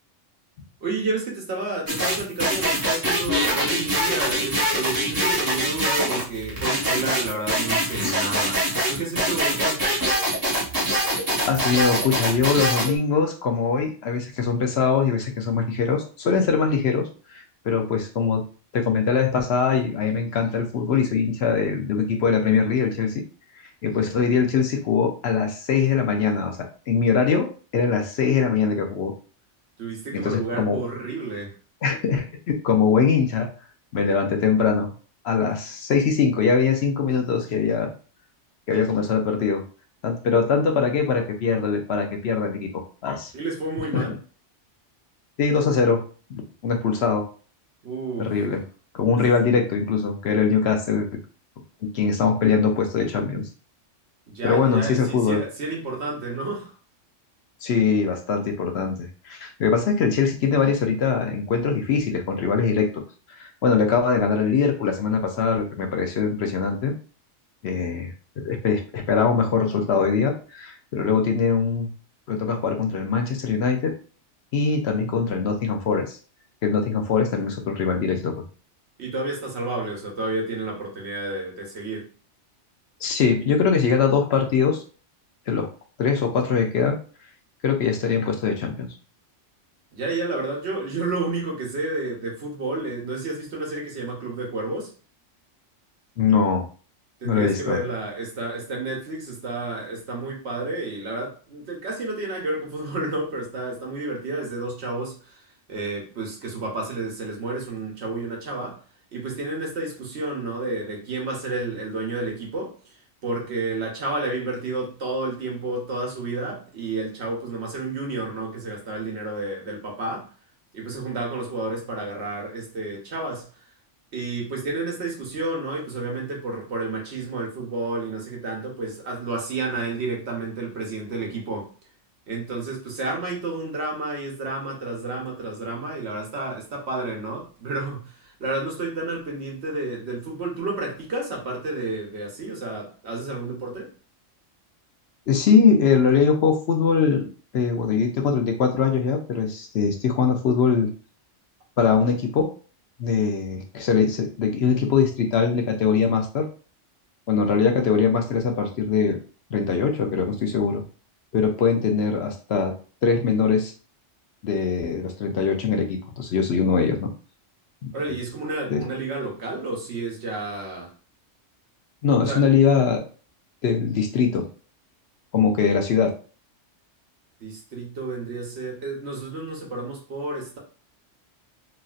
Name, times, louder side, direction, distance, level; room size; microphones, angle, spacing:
voice 1, 0.8-9.8 29.8-31.5 43.3-44.2 47.8-48.5 54.3-56.7 79.0-82.1 89.9-94.9 97.2-108.8 109.1-112.9 113.2-120.3 120.7-123.5 124.1-131.7 132.3-143.9 167.9-170.9 172.2-172.4 177.4-180.6, right 2 dB, 65° right, 1.2 m, -30 dB
sound 1, 1.9-12.9, equal, 20° right, 0.9 m, -24 dB
voice 2, 11.4-17.1 17.6-18.4 18.7-23.2 23.8-29.1 30.1-30.8 31.8-33.5 33.9-34.9 35.2-37.9 38.7-39.6 40.0-43.3 43.9-44.0 45.4-46.0 46.3-47.3 48.2-48.6 48.9-51.1 51.8-53.5 54.4-55.4 57.6-63.0 63.3-66.9 67.6-71.9 72.3-73.9 74.5-76.2 76.6-78.4 83.0-84.8 85.5-85.7 86.0-87.0 87.6-88.9 96.2-96.7 97.2-97.8 145.3-147.3 147.5-150.9 151.8-152.5 153.0-156.5 157.3-159.2 159.5-160.8 161.3-162.7 163.0-163.7 164.4-167.1 167.8-167.9 168.7-168.8 172.0-173.0 173.6-174.5 175.3-176.1, left 6 dB, 65° left, 0.8 m, -22 dB
3.1 x 2.5 x 2.4 m
omnidirectional pair, 1.2 m